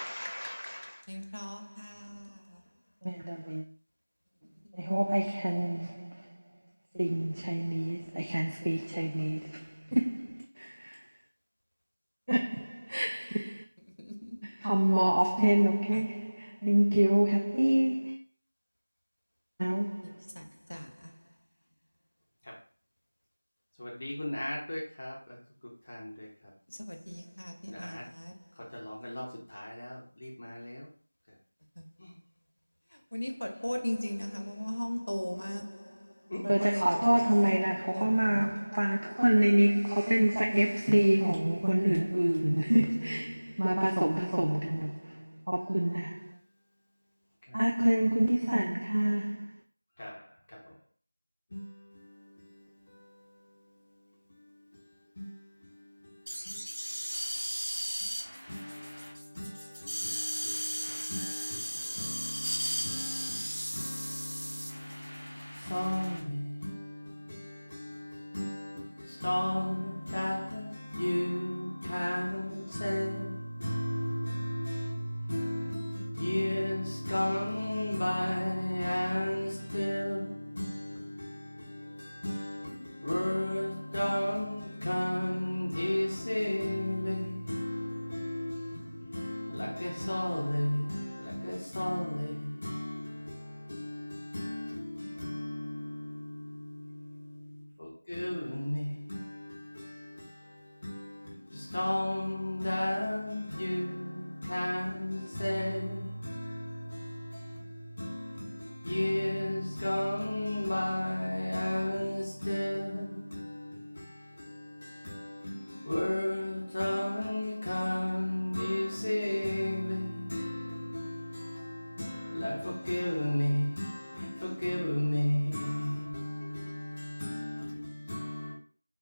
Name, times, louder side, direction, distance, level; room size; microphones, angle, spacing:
voice 1, 0.0-2.6 14.0-14.7 15.9-16.0 20.3-21.2 26.7-28.7 31.8-32.1 32.9-38.6 42.7-43.6, left 1 dB, 85° left, 0.6 m, -39 dB
voice 2, 3.0-3.7 4.7-6.1 6.9-11.0 12.3-13.6 14.4-18.2 19.6-20.2 36.4-46.4 47.5-49.6, right 1 dB, 75° right, 0.3 m, -27 dB
voice 3, 23.8-25.4 25.8-26.5 27.7-28.0 28.6-30.9 32.0-32.2 36.3-36.5 46.0-46.2 47.5-47.6 50.0-50.8 51.5-128.5, left 1 dB, 25° left, 0.5 m, -34 dB
sound 1, 56.3-66.2, equal, 20° right, 0.9 m, -37 dB
3.9 x 2.1 x 2.4 m
figure-of-eight pair, 180°, 0 cm